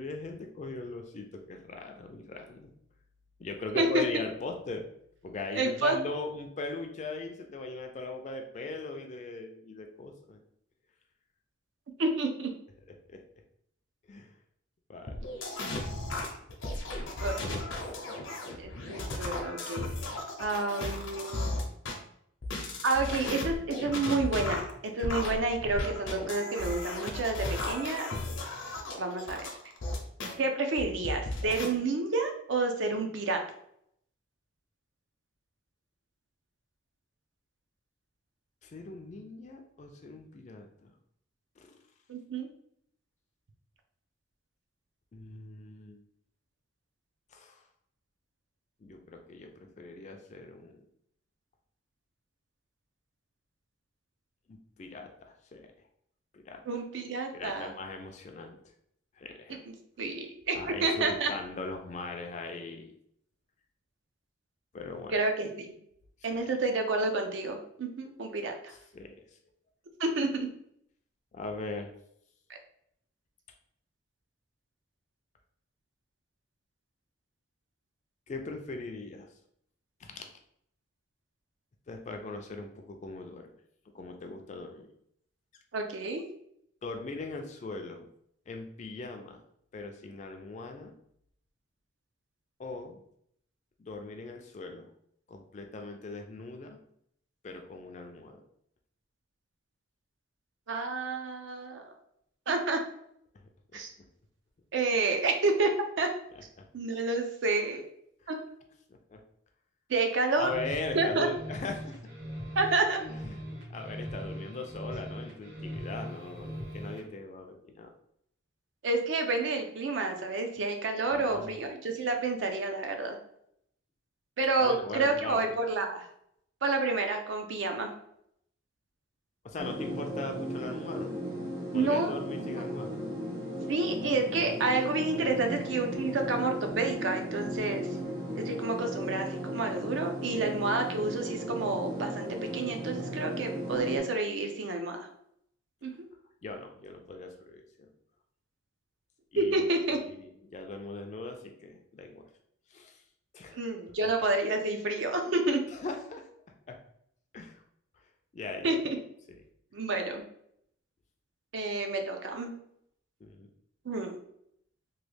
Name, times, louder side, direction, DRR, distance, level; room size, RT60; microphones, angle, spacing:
voice 1, 0.0-2.7 3.4-4.9 5.2-10.4 13.1-13.2 14.1-14.3 14.9-15.2 17.0-17.3 38.6-40.9 41.6-41.7 45.1-46.0 47.3-47.6 48.8-50.8 54.5-55.7 56.3-56.6 57.3-58.6 59.2-59.6 60.0-60.1 60.5-62.9 64.7-65.2 66.4-66.5 68.9-69.2 71.3-71.9 78.3-79.3 80.0-80.2 81.9-83.5 83.9-84.9 86.8-88.1 88.5-89.4 89.7-90.9 92.6-93.0 93.8-94.9 95.3-96.8 97.4-98.4 103.7-103.8 106.6-106.7 109.1-109.2 110.4-111.9 113.0-113.4 113.7-117.9 121.1-121.6 124.6-125.6 129.4-131.1 131.7-133.0 146.4-147.9 149.3-152.3 152.7-153.0 153.3-153.6 154.0-154.1 155.7-156.2 156.7-156.8 157.3-157.6 158.3-158.7 163.2-163.5, left 3 dB, 35° left, 4 dB, 0.3 m, -40 dB
voice 2, 5.5-6.0 12.0-12.5 17.2-17.6 18.6-19.9 20.4-21.5 22.8-28.1 29.0-29.5 30.4-33.5 42.1-42.5 56.7-57.7 60.0-61.3 65.1-65.7 66.2-68.5 70.0-70.5 85.7-86.2 100.7-101.8 102.5-102.9 103.7-103.9 104.7-106.2 106.7-107.8 108.3-108.4 109.9-110.5 110.9-111.3 112.6-113.0 118.8-123.2 124.4-126.0 126.6-127.9 131.7-132.1 132.4-132.5 133.7-137.9 138.4-145.1 145.8-146.1 149.4-150.0 153.5-155.6 158.6-158.8 159.7-160.2 161.5-162.5 163.9-164.2, right 3 dB, 70° right, 5 dB, 0.5 m, -29 dB
sound 1, 15.1-21.9 22.4-30.3 30.8-31.7, left 2 dB, 70° left, 0.6 m, -35 dB
sound 2, 110.3-117.1, equal, 85° right, 1.2 m, -41 dB
sound 3, 129.6-144.0, equal, 50° right, 1.1 m, -36 dB
3.1 x 2.2 x 3.2 m, 0.70 s
head